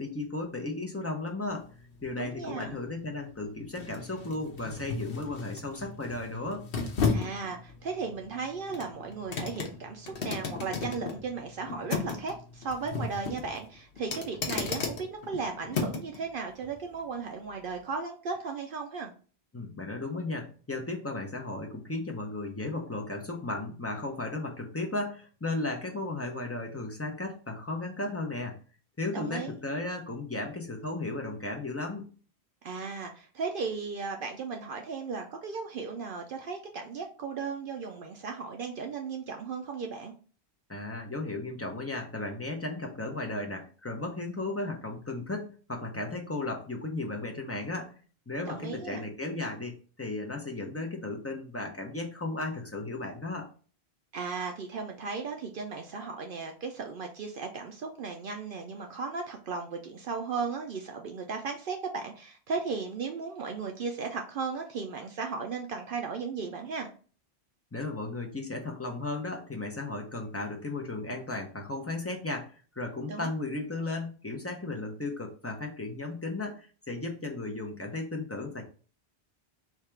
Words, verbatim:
bị chi phối bởi ý kiến số đông lắm á. Điều này thì cũng ảnh hưởng đến khả năng tự kiểm soát cảm xúc luôn và xây dựng mối quan hệ sâu sắc ngoài đời nữa. À, thế thì mình thấy á, là mọi người thể hiện cảm xúc nào hoặc là tranh luận trên mạng xã hội rất là khác so với ngoài đời nha bạn. Thì cái việc này á, không biết nó có làm ảnh hưởng như thế nào cho tới cái mối quan hệ ngoài đời khó gắn kết hơn hay không ha? Ừ, bạn nói đúng đó nha. Giao tiếp qua mạng xã hội cũng khiến cho mọi người dễ bộc lộ cảm xúc mạnh mà không phải đối mặt trực tiếp á, nên là các mối quan hệ ngoài đời thường xa cách và khó gắn kết hơn nè. Thiếu tương Đồng tác ý. thực tế á, cũng giảm cái sự thấu hiểu và đồng cảm dữ lắm. À, thế thì à, bạn cho mình hỏi thêm là có cái dấu hiệu nào cho thấy cái cảm giác cô đơn do dùng mạng xã hội đang trở nên nghiêm trọng hơn không vậy bạn? À, dấu hiệu nghiêm trọng đó nha, là bạn né tránh gặp gỡ ngoài đời nè, rồi mất hứng thú với hoạt động từng thích hoặc là cảm thấy cô lập dù có nhiều bạn bè trên mạng á. Nếu mà Đồng cái ý tình trạng nha. này kéo dài đi thì nó sẽ dẫn đến cái tự tin và cảm giác không ai thực sự hiểu bạn đó. À, thì theo mình thấy đó thì trên mạng xã hội nè, cái sự mà chia sẻ cảm xúc nè, nhanh nè, nhưng mà khó nói thật lòng về chuyện sâu hơn á, vì sợ bị người ta phán xét các bạn. Thế thì nếu muốn mọi người chia sẻ thật hơn á, thì mạng xã hội nên cần thay đổi những gì bạn ha? Để mà mọi người chia sẻ thật lòng hơn đó thì mạng xã hội cần tạo được cái môi trường an toàn và không phán xét nha. Rồi cũng Đúng. tăng quyền riêng tư lên, kiểm soát cái bình luận tiêu cực và phát triển nhóm kín á, sẽ giúp cho người dùng cảm thấy tin tưởng và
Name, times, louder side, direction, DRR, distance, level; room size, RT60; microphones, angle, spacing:
voice 1, 0.0-1.7 2.0-6.7 19.5-28.6 29.0-32.0 40.7-47.9 48.3-53.5 67.7-78.6, left 2 dB, 15° left, 1 dB, 0.5 m, -35 dB
sound 1, 1.5-16.2 16.6-16.8, left 4 dB, 60° left, 0.9 m, -35 dB
voice 2, 2.2-2.8 7.1-19.1 29.1-29.5 32.6-40.1 48.5-49.0 54.1-66.9 73.1-73.3, right 5 dB, 60° right, 3 dB, 0.7 m, -36 dB
3.5 x 2.4 x 4.4 m, 0.39 s
omnidirectional pair, 1.1 m